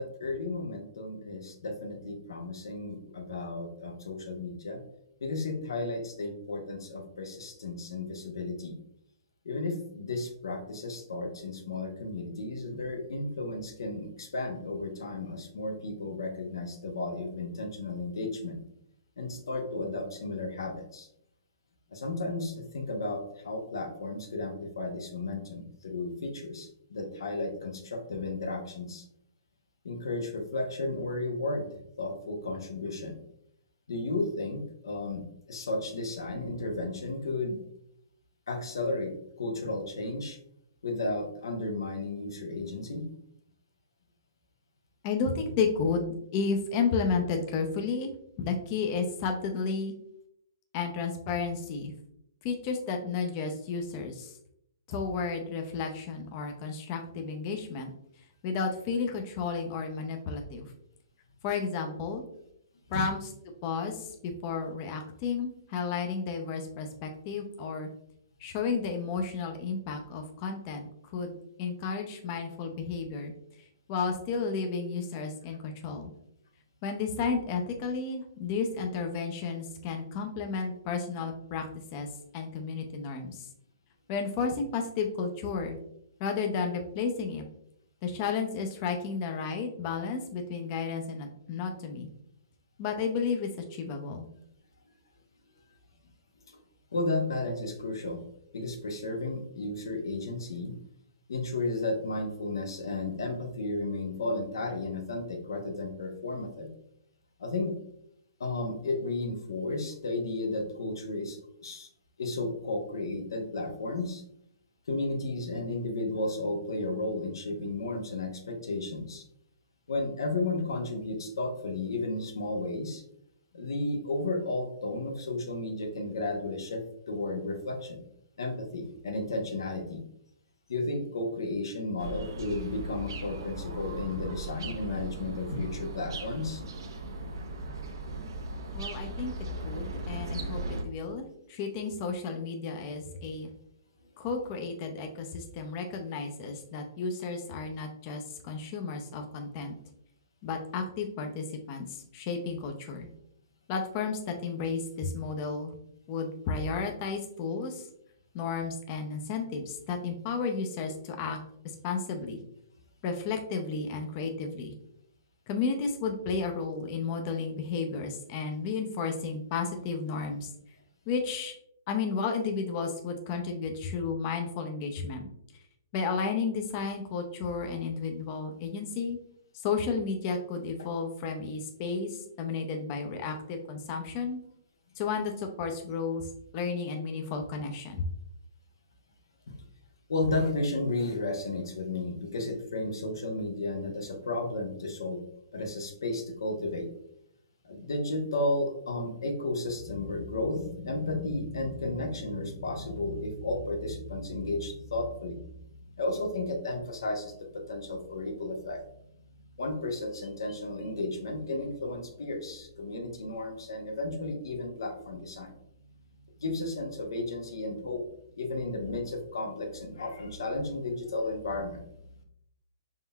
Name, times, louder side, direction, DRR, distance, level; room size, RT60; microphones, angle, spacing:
voice 1, 0.0-4.8 5.2-8.8 9.4-18.6 19.2-21.1 21.9-29.0 29.8-33.2 33.9-35.2 35.5-37.6 38.5-39.1 39.4-40.4 40.8-43.1 62.9-63.0 96.9-98.2 98.5-100.7 101.3-106.7 107.4-107.7 108.4-111.9 112.2-114.2 114.9-119.2 119.9-123.0 123.5-128.0 128.4-130.0 130.7-136.6 180.8-180.9 189.5-189.6 190.1-195.2 195.5-196.9 197.6-205.4 206.0-208.8 209.6-215.5 216.4-218.0 218.4-221.8, left 2 dB, 85° left, 4 dB, 0.8 m, -33 dB
voice 2, 45.0-49.9 50.7-51.9 52.4-54.4 54.9-57.9 58.4-60.7 61.4-62.2 62.9-63.3 63.6-67.9 68.4-76.1 76.8-82.1 82.3-83.5 84.1-85.8 86.2-87.4 88.0-92.1 92.8-94.3 138.7-139.3 139.6-143.5 144.2-149.7 150.4-153.1 153.7-155.7 156.1-157.9 158.3-161.4 161.6-162.4 163.0-164.7 165.5-170.5 171.1-171.5 171.9-175.3 175.9-179.2 179.6-184.4 185.0-186.3 186.5-188.1, left 5 dB, 35° left, 4 dB, 0.5 m, -32 dB
sound 1, 132.0-140.8, right 2 dB, 80° right, 0.6 m, -37 dB
4.1 x 3.6 x 2.3 m, 0.74 s
hypercardioid pair, 145°, 2 cm